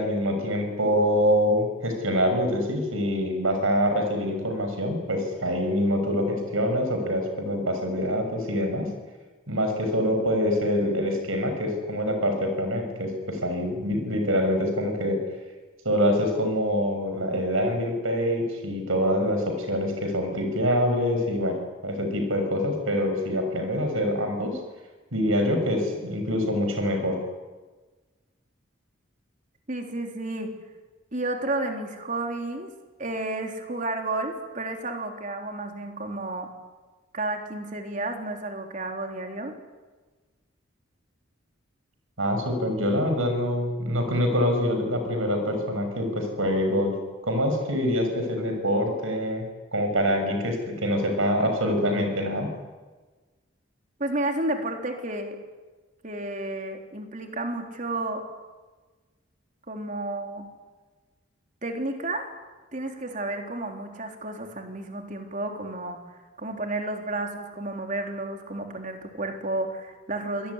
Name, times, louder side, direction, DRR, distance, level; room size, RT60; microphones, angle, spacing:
voice 1, 0.0-8.9 9.5-15.2 15.8-21.5 21.8-24.5 25.1-27.1 42.2-46.9 47.2-49.4 49.7-52.5, equal, 90° right, 6 dB, 6.6 m, -25 dB
voice 2, 29.7-30.5 31.1-32.7 33.0-36.5 37.1-39.5 54.0-55.4 56.0-58.3 59.7-60.5 61.6-62.3 62.7-66.0 66.4-70.5, right 2 dB, 40° right, 3 dB, 3.8 m, -31 dB
27.0 x 19.5 x 9.9 m, 1.3 s
head